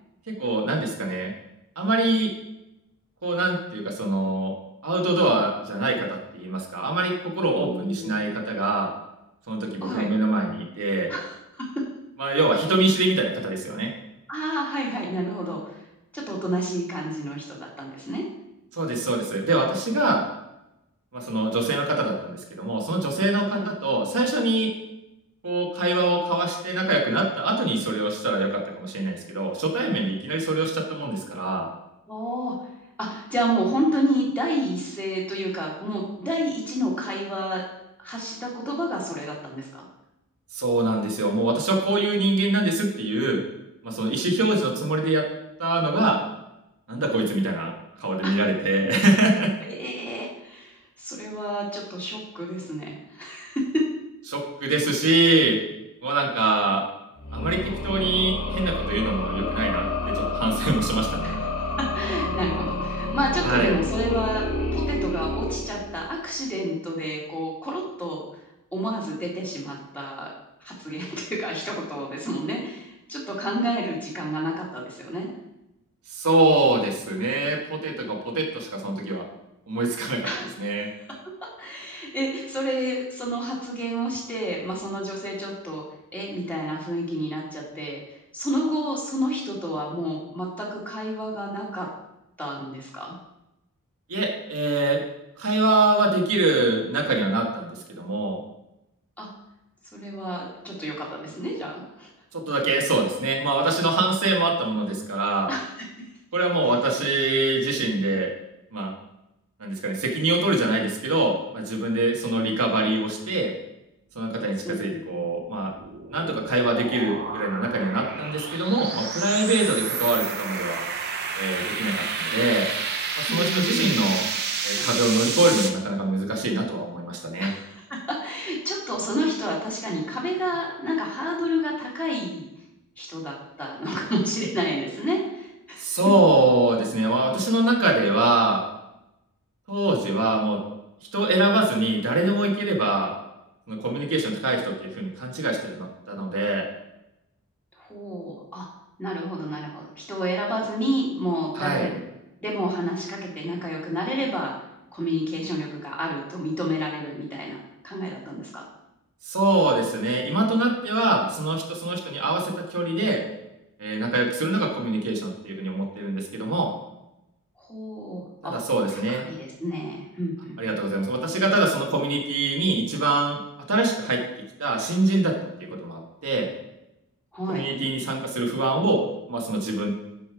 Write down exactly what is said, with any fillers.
結構なんですかね、あまり、こうなんていうかその、アウトドアじゃない方って言いますか、あまり心をオープンにしない方が、その時僕のはい。目の前にいて、まあ、要は人見知りみたいな方ですよね。ああ、はいはい、なるほど。ちょっとおとなしい感じの人だったんですね。そうですそうです。で、私が、まあ、その女性の方だったんですけども、その女性のはい。方と最初にこう会話を交わして仲良くなった後にそれをしたら良かったかもしれないですけど、初対面でいきなりそれをしちゃったもんですから、ああ。あ、じゃあもうほんとに第一声というか、もう第一の会話発した言葉がそれだったんですか？そうなんですよ。もう私はこういう人間なんですっていう、まあ、その意思表示のつもりでやったのが、なんだこいつみたいな顔で見られて、ええ、それはちょっとショックですね。ショックですし、もうなんか、あまり適当に変なこと言うのも良くないなってちょっと反省もしましたね。なるほど。まあ、ちょっとはい。でもそれは、ポテトが落ちちゃったアクシデントで、こう、コロッと思わず出てしまった発言というか、一言ですもんね。ちょっと考える時間がなかったですよね。そうですね。ポテトがポテットしかその時は思いつかなかったですね。え、それ、その発言をして、ま、その女性ちょっと、え、みたいな雰囲気になっちゃって、その後、その人とはもう全く会話がなかったんですか？いえ、えー会話はできる仲にはなったんですけども、あ、それはちょっと良かったですね、じゃあ。ちょっとだけそうですね、まあ、私の反省もあったものですから、これはもう私自身で、まあ、なんですかね、責任を取るじゃないですけど、まあ、自分でそのリカバリーをして、その方に近づいてこう、まあ、なんとか会話できるぐらいの仲にはなったんですけども、まあ、プライベートで関わるとかまでは、えーできなかったので、まあ、その人自身の、え、壁を乗り越えるのもなかなか難しいなとは思いましたね。ちょっとその人は確かに壁がなんかハードルが高い人だったのかもしれないですね。そうですね、ま、私の中では、当時はもう人を選ばずに誰でも行ければ、そのコミュニケーション高い人っていう風に勘違いしてしまったので、ほう、あ、なるほどなるほど。人を選ばずに、もう誰はい。でも話しかけて仲良くなれれば、コミュニケーション力があると認められるみたいな考えだったんですか？そうですね、今となっては、その人その人に合わせた距離で、え、仲良くするのがコミュニケーションっていう風に思ってるんですけども、ほう、あ、ただそうですね、深いですね。うんうん。ありがとうございます。私がただそのコミュニティに一番新しく入ってきた新人だったっていうこともあって、コはい。ミュニティに参加する不安を、まあ、その自分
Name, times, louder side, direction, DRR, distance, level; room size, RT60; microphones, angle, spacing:
voice 1, 0.4-1.3 1.8-2.3 3.2-4.5 4.8-8.9 9.5-11.1 12.2-13.9 18.7-20.2 21.1-24.7 25.4-31.7 40.5-43.4 43.8-45.2 45.6-46.2 46.9-47.7 48.0-49.5 54.3-55.6 56.0-56.8 57.3-57.6 57.8-59.8 60.1-61.4 63.4-63.7 76.1-79.2 79.7-80.2 80.6-80.9 94.1-95.0 95.4-98.4 102.3-105.5 106.3-108.3 108.7-108.9 109.6-113.5 114.1-115.7 116.1-120.8 121.4-121.9 122.2-122.7 123.2-124.2 124.6-127.5 135.8-138.6 139.7-140.6 141.1-143.1 143.7-146.6 151.5-151.9 159.3-163.2 163.8-166.7 168.7-169.2 170.6-173.4 173.7-174.2 174.6-175.3 175.8-176.5 177.5-179.0 179.3-179.9, right 2 dB, 80° right, 1 dB, 1.6 m, -24 dB
voice 2, 7.5-8.3 9.8-10.1 11.1-11.4 14.3-15.8 16.1-18.2 23.5-23.7 32.1-32.5 33.0-37.6 38.0-39.8 48.2-48.4 49.6-53.6 61.2-61.4 61.8-64.4 64.7-68.2 68.7-70.3 70.6-75.3 80.2-80.5 81.6-85.8 86.1-91.9 92.4-93.1 99.2-99.3 99.9-102.1 105.5-105.7 114.6-115.2 123.2-124.0 124.8-124.9 127.4-132.5 133.0-136.0 147.8-148.7 149.0-151.9 152.4-154.5 154.9-158.6 167.6-168.6 168.9-170.6 177.3-177.7, equal, 5° left, -4 dB, 2.4 m, -29 dB
sound 1, 57.2-66.2, left 2 dB, 80° left, 1.2 m, -29 dB
sound 2, 115.3-125.7, right 6 dB, 50° right, 0.9 m, -30 dB
11.0 x 5.5 x 4.8 m, 0.89 s
head